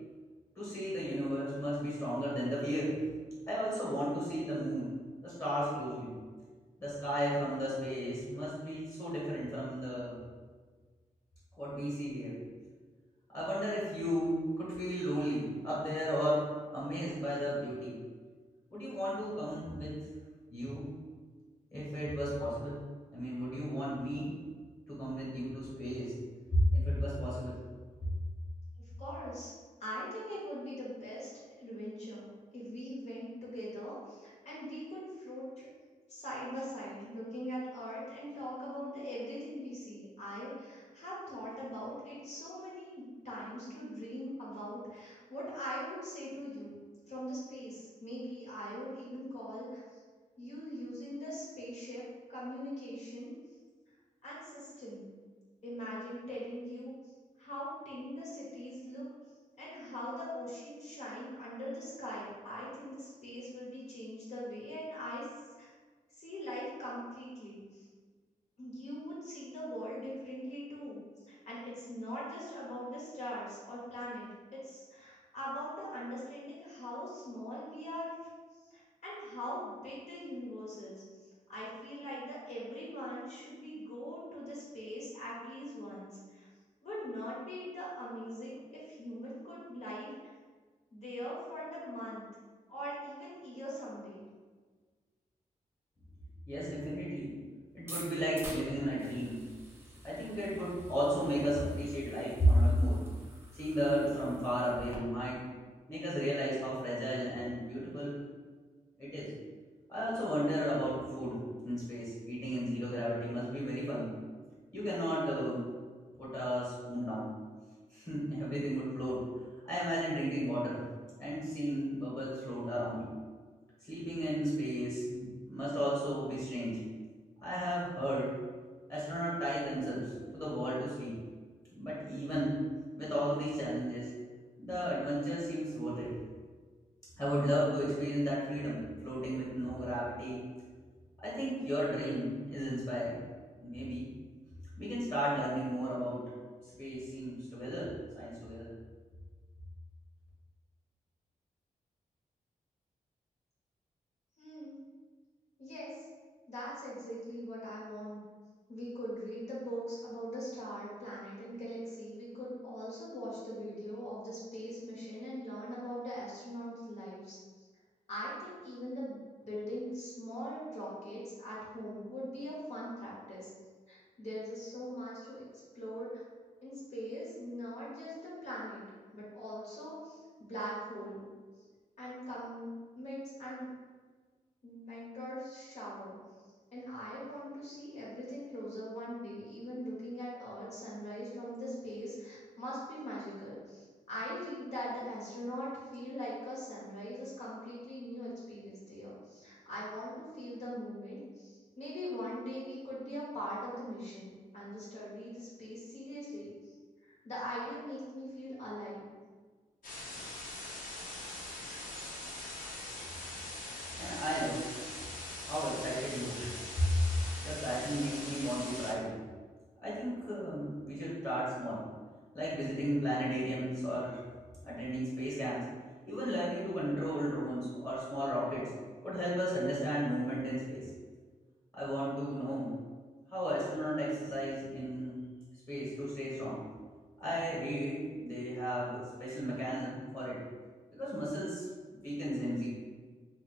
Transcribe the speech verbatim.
to say the universe must be stronger than the fear. I also want to see the moon, the stars closely. The sky from the space must be so different from the what we see here. I wonder if you could feel lonely up there or amazed by the beauty. Would you want to come with you if it was possible? I mean, would you want me to come with you to space if it was possible? Of course, I think it would be the best adventure if we went together and we could float side by side looking at earth and talk about the everything we see. I have thought about it so many times to dream about what I would say to you from the space. Maybe I would even call you using the spaceship communication and system. Imagine telling you how tiny the cities look and how the oceans shine under the sky. I think the space will be changed the way and I s- see life completely. You would see the world differently too. And it's not just about the stars or planet. It's about the understanding how small we are and how big the universe is. I feel like the everyone should be go to the space at least once. Would not be the amazing if human could live there for the month or even year someday. Yes, definitely. It would be like living in a dream. I think it would also make us appreciate life on Earth more. Seeing the Earth from far away might make us realize how fragile and beautiful it is. I also wonder about food in space. Eating in zero gravity must be very fun. You cannot uh, put a spoon down, everything would float. I imagine drinking water and seeing bubbles float around me. Sleeping in space must also be strange. I have heard astronauts tie themselves to the wall to sleep. But even with all these challenges, the adventure seems worth it. I would love to experience that freedom, floating with no gravity. I think your dream is inspiring. Maybe we can start learning more about space seems together, science together. Hmm. Yes, that's exactly what I want. We could read the books about the star, planet, and galaxy. We could also watch the video of the space mission and learn about the astronauts' lives. I think even the building small rockets at home would be a fun practice. There's a so much to explore in space, not just the planet, but also black hole and comets and meteor shower. And I want to see everything closer one day. Even looking at Earth's sunrise from the space must be magical. I read that the astronaut feel like a sunrise is completely new experience there. I want to feel the movement. Maybe one day we could be a part of the mission and the study the space seriously. The idea makes me feel alive. And I know how excited you will. The passion makes me want to try too. I think um, we should start small, like visiting planetariums or attending space camps. Even learning to control drones or small rockets could help us understand movement in space. I want to know how astronauts exercise in space to stay strong. I read they have a special mechanism for it because muscles weakens easily.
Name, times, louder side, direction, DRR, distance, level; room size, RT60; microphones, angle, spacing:
voice 1, 0.5-2.9 3.5-4.9 5.2-6.1 6.8-10.2 11.6-12.3 13.3-16.4 16.7-18.0 18.7-20.0 20.5-20.9 21.7-22.8 23.1-24.3 24.9-26.1 26.7-27.6 96.5-97.3 97.7-99.4 100.0-103.0 103.5-105.4 105.9-108.2 109.0-109.3 109.9-114.1 114.7-115.7 116.2-117.3 117.9-119.2 119.6-120.8 121.2-123.1 123.9-126.8 127.4-128.3 128.9-131.2 131.8-132.6 133.0-134.1 134.6-136.1 137.2-140.4 141.2-143.2 143.6-144.1 144.8-146.2 146.7-148.7 214.0-214.6 215.5-216.5 216.8-216.9 217.4-219.2 219.8-221.8 222.3-224.2 224.6-225.6 226.0-228.7 229.0-230.9 231.7-232.8 233.3-235.2 235.7-236.6 237.2-240.4 240.9-241.7 242.0-242.7, equal, 20° left, -8 dB, 1.2 m, -34 dB
voice 2, 28.8-29.5 29.8-31.3 31.6-35.7 36.1-46.8 47.0-50.0 50.4-53.3 54.2-55.1 55.6-56.9 57.4-59.0 59.6-65.3 65.6-65.7 66.1-67.9 68.6-78.1 78.6-81.2 81.5-86.5 86.8-90.3 90.9-92.2 92.7-94.3 154.4-154.8 155.6-156.0 156.5-158.2 158.7-167.7 168.1-173.5 173.9-175.4 175.7-176.2 176.6-178.8 179.1-181.3 182.0-182.7 183.0-183.7 184.6-186.2 186.7-206.7 207.0-209.1, equal, 55° left, -7 dB, 1.0 m, -42 dB
sound 1, 97.7-105.0, right 1 dB, 15° right, 0.6 m, -49 dB
sound 2, 209.8-218.9, left 1 dB, 80° left, 0.8 m, -43 dB
2.9 x 2.5 x 4.2 m, 1.5 s
wide cardioid pair, 145°, 14 cm